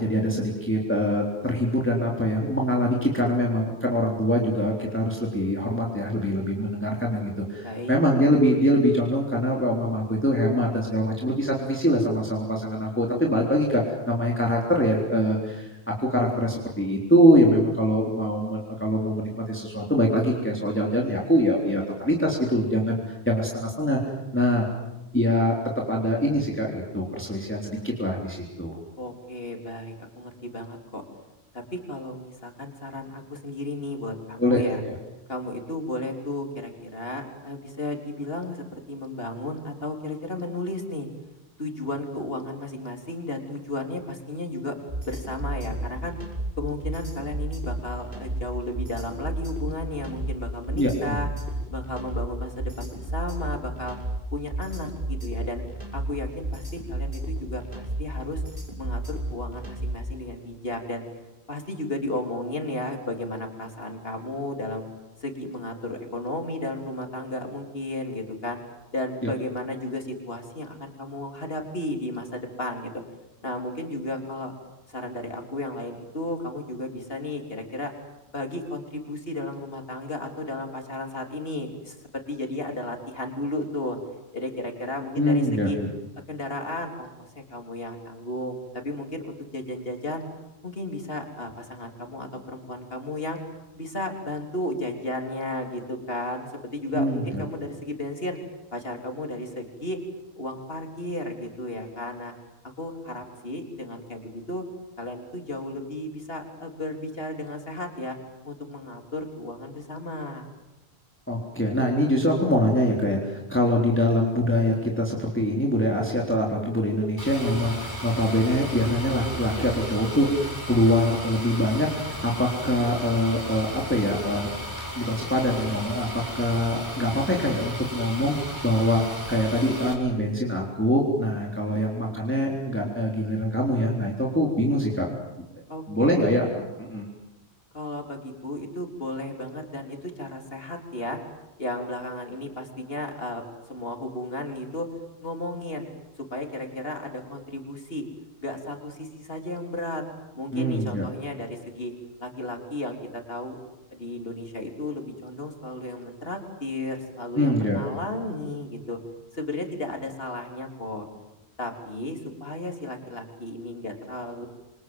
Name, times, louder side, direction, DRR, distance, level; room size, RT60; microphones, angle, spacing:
voice 1, 0.0-23.0 23.3-24.0 24.3-24.7 25.1-25.6 25.9-28.8 34.4-34.9 50.8-51.2 69.2-69.3 85.1-85.9 96.9-97.4 111.3-124.5 125.0-128.4 128.6-129.0 129.3-135.1 135.9-137.0 150.5-151.1 157.4-157.8, equal, 10° left, -2 dB, 3.8 m, -24 dB
voice 2, 7.6-8.0 29.0-31.0 31.5-34.8 35.3-41.1 41.6-44.8 45.0-46.1 46.6-51.3 51.7-54.0 54.3-55.6 55.9-58.4 58.8-61.0 61.5-64.8 65.2-68.6 68.9-73.0 73.4-74.5 74.9-77.9 78.3-84.0 84.3-85.8 86.3-87.1 87.4-90.3 90.6-93.4 93.8-98.4 98.7-100.0 100.4-102.3 102.6-104.6 105.0-108.2 108.4-110.5 135.7-136.3 137.7-141.2 141.6-143.4 143.7-144.9 145.2-148.1 148.4-150.0 150.3-151.9 152.2-153.6 153.9-159.0 159.3-161.1 161.6-164.5, left 1 dB, 65° left, 3 dB, 4.0 m, -34 dB
sound 1, 44.9-60.1, right 1 dB, 55° right, 6.0 m, -32 dB
sound 2, 117.2-129.9, equal, 20° right, 6.0 m, -35 dB
29.0 x 25.0 x 7.9 m, 0.94 s
omnidirectional pair, 1.1 m